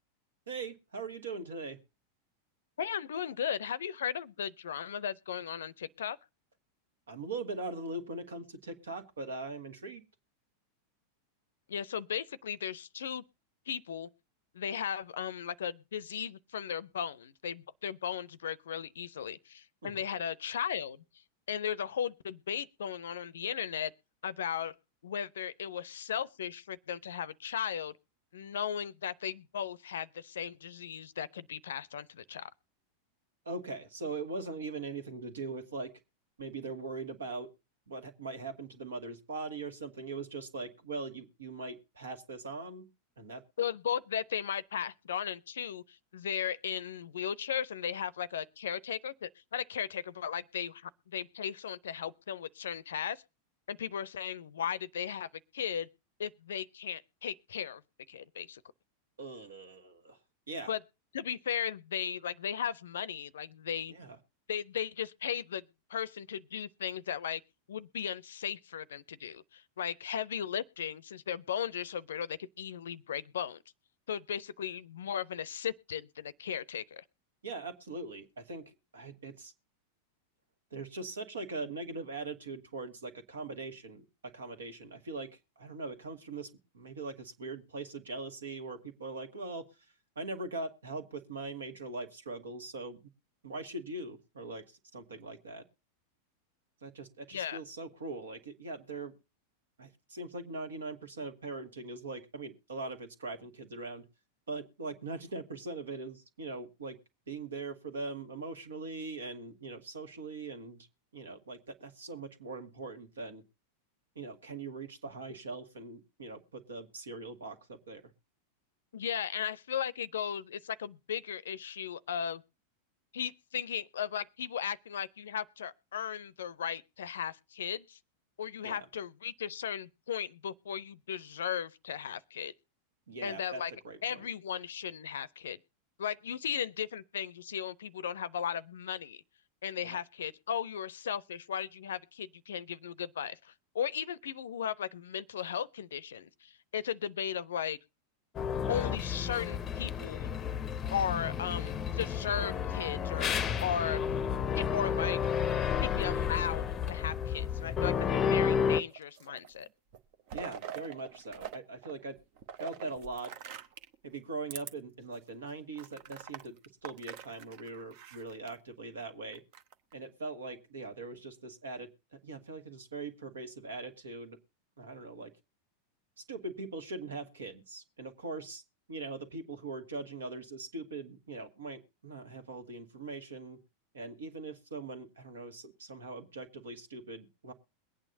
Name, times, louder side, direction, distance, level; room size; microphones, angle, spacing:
voice 1, 0.5-1.8 7.1-10.0 19.8-20.0 33.4-35.9 36.4-37.5 37.9-42.9 43.2-43.4 59.2-60.2 60.5-60.7 63.9-64.2 77.4-79.5 80.7-89.7 90.1-93.0 93.4-95.6 96.8-99.1 99.8-104.0 104.5-107.0 107.3-110.9 111.1-113.4 114.1-118.0 128.6-128.9 133.1-134.3 139.8-140.0 160.3-162.2 162.6-163.3 164.0-169.4 169.9-174.4 174.8-175.3 176.2-178.6 178.9-183.6 183.9-187.5, right 3 dB, 70° right, 1.7 m, -41 dB
voice 2, 2.8-6.2 11.7-13.2 13.7-14.1 14.5-21.0 21.5-23.9 24.2-24.7 25.0-27.9 28.3-32.5 43.6-53.2 53.7-55.3 55.5-55.9 56.2-57.8 58.1-58.6 60.7-60.8 61.1-63.9 64.5-65.6 65.9-67.4 67.7-73.6 74.1-77.0 97.3-97.6 118.9-122.4 123.1-128.0 128.4-132.5 133.2-133.7 134.0-135.6 136.0-139.2 139.6-147.8 148.7-150.3 150.9-153.3 153.6-154.0 154.5-155.3 155.8-159.7, left 8 dB, 65° left, 0.5 m, -36 dB
sound 1, 148.3-158.8, left 7 dB, 25° left, 0.6 m, -31 dB
Box of Letter Stamps, 158.9-159.6 159.9-161.6 161.8-164.0 164.5-164.7 165.2-165.3 165.8-168.5 169.3-169.9, right 9 dB, 50° right, 0.8 m, -44 dB
22.0 x 8.9 x 2.7 m
figure-of-eight pair, 90°, 0 cm